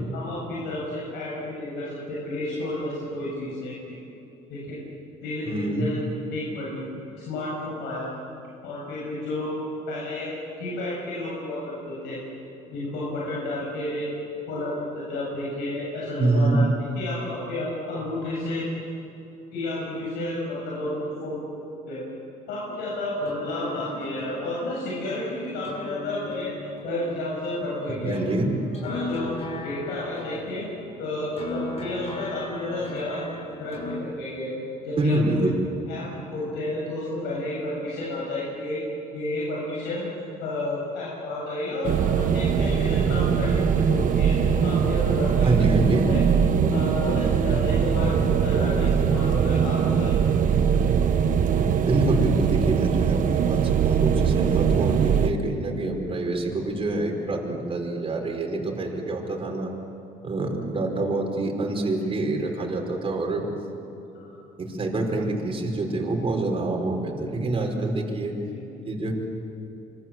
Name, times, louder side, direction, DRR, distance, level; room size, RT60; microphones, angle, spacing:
voice 1, 0.1-4.0 4.5-4.9 5.2-6.0 6.3-6.8 7.3-8.1 8.6-9.5 9.9-12.2 12.7-14.1 14.5-16.6 17.0-18.6 19.5-21.4 21.9-22.0 22.5-26.5 26.8-28.2 28.8-29.3 29.6-30.6 31.0-33.3 33.6-34.5 34.8-35.5 35.9-38.8 39.1-40.0 40.4-45.6 46.1-46.2 46.7-50.1 64.3-64.4 68.5-68.6, left 1 dB, 90° left, -6 dB, 7.6 m, -31 dB
voice 2, 5.5-5.9 16.2-16.6 27.9-28.5 35.0-35.6 45.4-46.1 51.9-59.7 60.2-63.5 64.6-68.3 68.8-69.1, right 2 dB, 30° right, 1 dB, 5.3 m, -26 dB
sound 1, 23.2-34.0, left 2 dB, 40° left, 7.5 m, -37 dB
sound 2, 41.8-55.3, right 7 dB, 50° right, 1.6 m, -22 dB
27.0 x 25.0 x 7.8 m, 2.9 s
cardioid pair, 110°, 17 cm